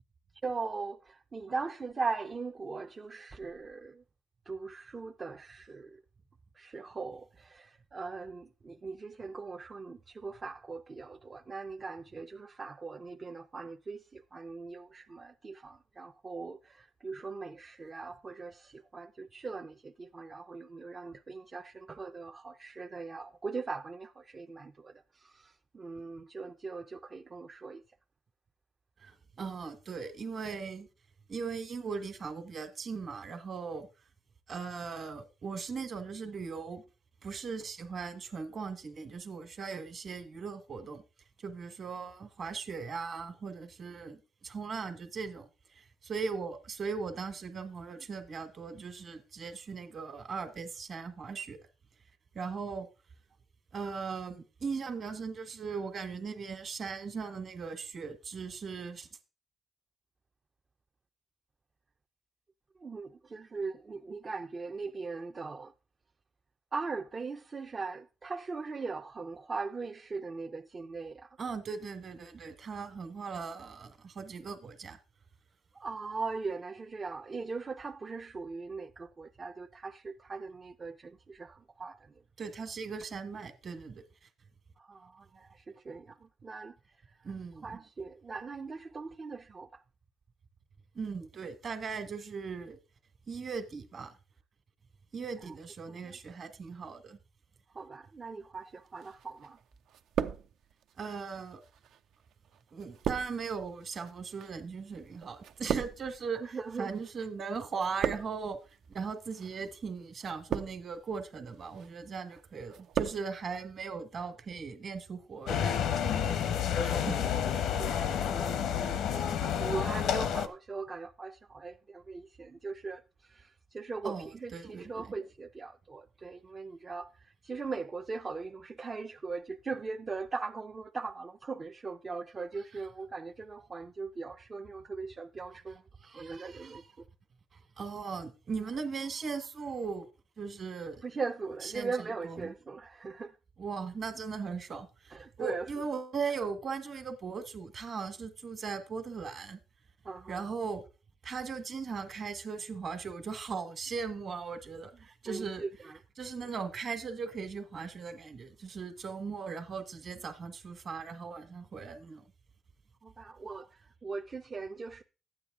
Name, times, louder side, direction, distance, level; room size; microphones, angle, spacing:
voice 1, 0.4-4.0 4.5-6.0 6.6-27.8 62.8-65.7 66.7-71.4 75.7-82.1 84.8-86.7 87.6-89.8 95.4-95.5 95.9-96.0 97.7-99.6 106.3-106.9 116.1-116.3 116.7-117.1 117.3-135.8 136.1-137.0 141.0-143.4 145.1-145.7 150.0-150.5 155.0-156.0 163.0-165.0, right 4 dB, 35° right, 0.5 m, -40 dB
voice 2, 29.0-30.9 31.3-33.9 34.5-36.8 37.2-41.0 41.4-51.6 52.3-52.9 53.7-59.1 71.4-75.0 82.4-84.0 87.2-87.8 90.9-92.8 93.3-94.1 95.1-97.2 101.0-101.6 102.7-108.6 108.9-116.3 116.8-117.2 117.5-117.7 124.0-125.1 136.0-136.9 137.8-140.1 140.4-141.0 141.6-142.5 143.6-149.6 150.3-150.8 151.2-155.6 156.2-162.2, right 5 dB, 50° right, 1.5 m, -39 dB
sound 1, 99.0-99.6 99.9-100.9 101.6-107.3 107.5-108.6 109.3-109.6 110.2-111.0 111.5-111.9 112.3-113.2 113.5-113.6, right 8 dB, 80° right, 0.6 m, -36 dB
sound 2, 115.5-120.5, left 8 dB, 80° left, 0.9 m, -30 dB
12.0 x 8.7 x 3.6 m
cardioid pair, 90°, 0 cm